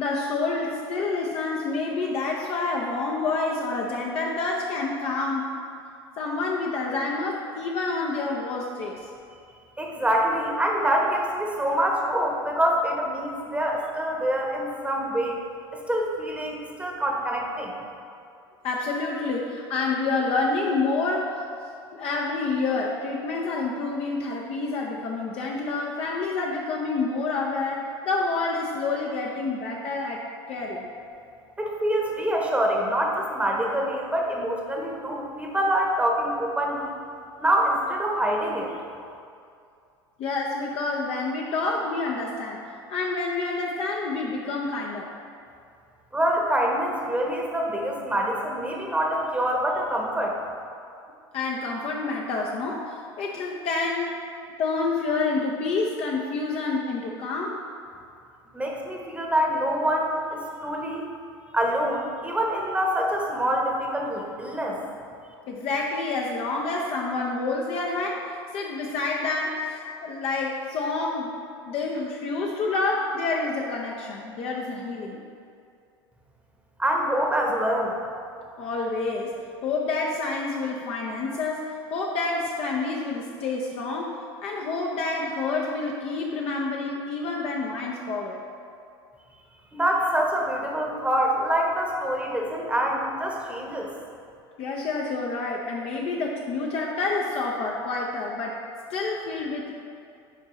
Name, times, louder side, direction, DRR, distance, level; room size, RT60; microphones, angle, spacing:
voice 1, 0.0-5.6 6.2-9.1 18.6-21.5 21.9-30.2 30.5-30.9 40.2-42.6 42.9-45.1 51.3-54.2 54.6-57.6 65.5-71.4 71.6-75.2 78.6-79.3 79.6-84.2 84.4-88.4 94.6-98.6 98.9-99.7, left 3 dB, 45° left, -2 dB, 0.7 m, -28 dB
voice 2, 9.8-15.4 15.7-17.8 31.6-36.9 37.4-38.7 46.1-50.4 58.5-61.1 61.5-64.8 76.8-78.0 89.7-93.9, right 1 dB, 10° right, 0 dB, 1.0 m, -25 dB
7.8 x 4.4 x 3.0 m, 2.4 s
hypercardioid pair, 85°, 14 cm